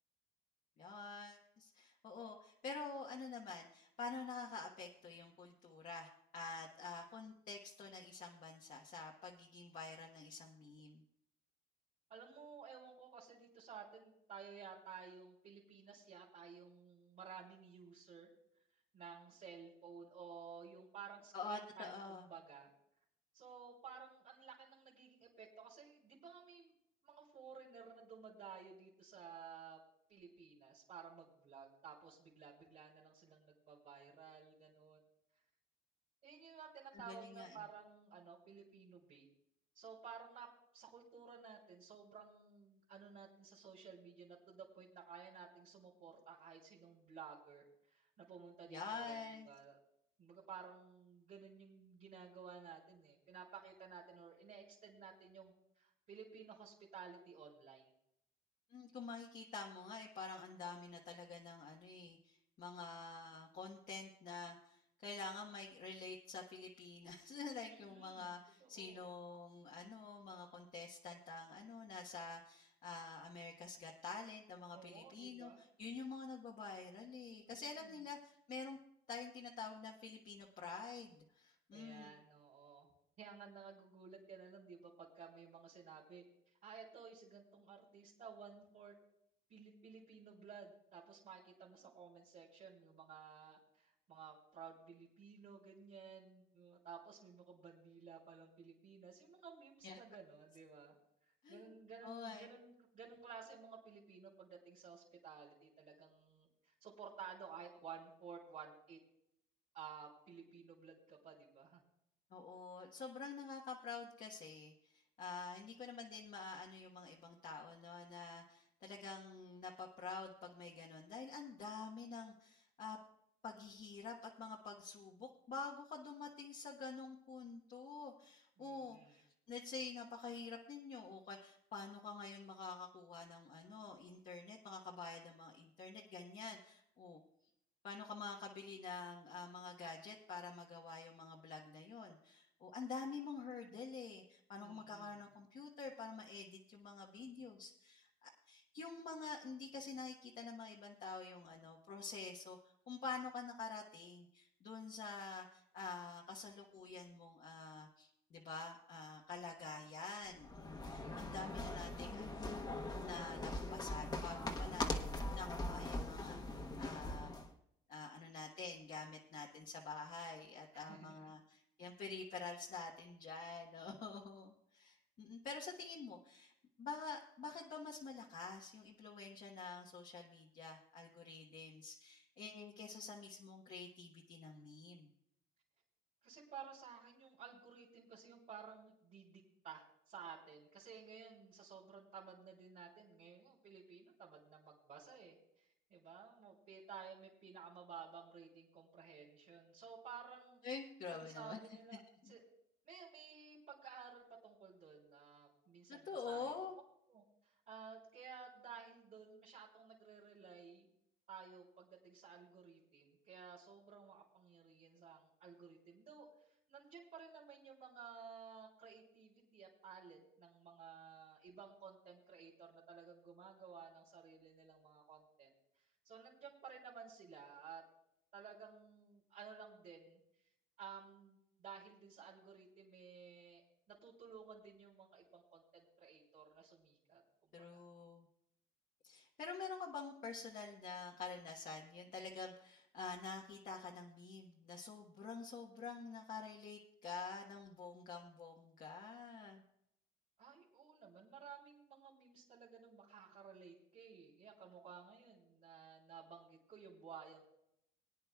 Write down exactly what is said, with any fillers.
Yes, oo. Pero ano naman, paano nakakaapekto yung kultura at, ah, konteksto ng isang bansa sa pagiging viral ng isang meme? Alam mo, ewan ko kasi dito sa'tin tayo yata yung Pilipinas yata yung maraming user ng cellphone o yung parang Oo, screen time totoo. kumbaga. So, parang ang laki ng nagiging epekto kasi 'di ba nga may mga foreigner na dumadayo dito sa Pilipinas para mag-vlog tapos bigla-bigla na lang silang nagva-viral, gano'n. Yun yung mga Ang tinatawag galing na nga, eh. parang ano, Filipino bait. So, parang nap sa kultura natin sobrang ano natin sa social media na to the point na kaya nating sumuporta kahit sinong vlogger na pumunta dito sa Yes, bansa. Kumbaga parang gano'n yung ginagawa natin, eh, pinapakita natin or ine-extend natin yung Filipino hospitality online. hmm, kung makikita mo nga, eh, parang ang dami na talaga ng ano, eh, mga content na kailangan may relate sa Pilipinas. Like yung Mm, mga totoo. sinong ano, mga contestant ang ano, nasa, ah, America's Got Talent na mga Oo, 'di Pilipino, ba? yun yung mga nagba-viral, eh. Kasi alam Mm, nila meron tayong tinatawag na Filipino pride. Hmm, ayan, oo. Kaya nga nagugulat ka na lang 'di ba pagka may mga sinabi, "Ah, eto yung sa gan'tong artista one-fourth Pili Filipino blood." Tapos makikita mo sa comment section yung mga mga proud Filipino, ganyan. Oo, tapos may mga bandila pa ng Pilipinas, yung mga memes na gano'n, yes. 'di ba? Gano'n Oo nga, gano'n eh. gano'n gano'ng klase ang mga Pilipino pagdating sa hospitality, talagang suportado kahit one-fourth, one-eighth, ah, Filipino blood ka pa, 'di ba? Oo, sobrang nakaka-proud kasi, ah, hindi ko naman din maaano yung mga ibang tao 'no, na talagang napa-proud 'pag may gano'n. Dahil ang dami ng, ah, paghihirap at mga pagsubok bago ka dumating sa gano'ng punto. Oh, Mm, let's say napakahirap ninyo, okey, paano ka ngayon makakakuha ng ano, internet, makakabayad ng mga internet, ganyan. Oh, paano ka makakabili ng, ah, mga gadget para magawa yung mga vlog na yun? O ang dami mong hurdle, eh. Paano ka magkakaroon mm. ng computer para ma-edit yung mga videos? Ah, yung mga hindi kasi nakikita ng mga ibang tao yung ano, proseso kung paano ka nakarating dun sa, ah, kasalukuyan mong, ah, 'di ba, ah, kalagayan. Hmm, ang dami na nating ano, na lampasan bago pa natin nakuha yung mga, ah ah, ano natin, gamit natin sa bahay at, ah, mga yung peripherals natin diyan, oo. Mm, pero sa tingin mo, ba bakit ba mas malakas yung impluwensiya ng social media algorithms, eh, kaysa sa mismong creativity ng meme? Kasi para sa akin yung algorithm kasi yung parang nagdidikta sa atin. Kasi ngayon sa sobrang tamad na din natin, ngayon nga Pilipino tamad na magbasa, eh, 'di ba? Mo pi tayo may pinakamababang reading comprehension. So, parang Ay, grabe naman. sinasabi nila si may may pag-aaral pa tungkol dun na minsan basahin Totoo? oo, at kaya dahil dun masyadong nagre-rely tayo pagdating sa algorithm, kaya sobrang makapangyarihan sa algorithm. Though, nandiyan pa rin naman yung mga creativity at talent ng mga ibang content creator na talagang gumagawa ng sarili nilang mga content. So, nandiyan pa rin naman sila at talagang ano lang din, um, dahil din sa algorithm, eh, natutulungan din yung mga ibang content creator na sumikat, kumbaga. True. Pero meron ka bang personal na karanasan, yung talagang, ah, nakakita ka ng meme na sobrang-sobrang naka-relate ka ng bonggang-bongga? Ay, oo naman. Maraming mga memes talaga na makaka-relate ka, eh. Kaya kamukha ngayon na nabanggit ko yung buhayang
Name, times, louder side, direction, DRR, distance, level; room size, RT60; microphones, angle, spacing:
voice 1, 0.8-11.0 21.3-22.3 36.9-37.5 48.7-49.5 58.7-78.8 79.1-82.1 99.8-100.0 101.4-101.7 102.0-102.5 112.3-123.0 123.4-137.2 137.8-167.4 167.9-176.5 176.8-185.1 200.6-201.6 205.9-206.8 237.5-238.2 239.0-249.6, left 4 dB, 50° left, -1 dB, 1.3 m, -48 dB
voice 2, 12.1-18.3 18.9-22.7 23.3-26.7 27.0-29.8 30.1-35.0 36.2-39.3 39.7-49.8 50.2-57.9 67.7-68.3 68.6-69.1 74.7-75.7 77.4-78.0 81.7-82.9 83.2-89.0 89.5-100.9 101.5-109.0 109.7-111.8 128.6-129.2 144.6-145.3 161.0-161.5 170.7-171.4 186.2-200.6 201.1-202.4 202.8-206.6 207.1-210.9 211.3-225.5 226.0-227.8 228.3-230.2 230.8-237.2 237.5-237.8 250.4-257.4, right 7 dB, 50° right, -6 dB, 3.6 m, -55 dB
sound 1, 160.3-167.5, left 2 dB, 25° left, 1.2 m, -42 dB
22.5 x 9.7 x 2.4 m, 0.75 s
cardioid pair, 110°, 17 cm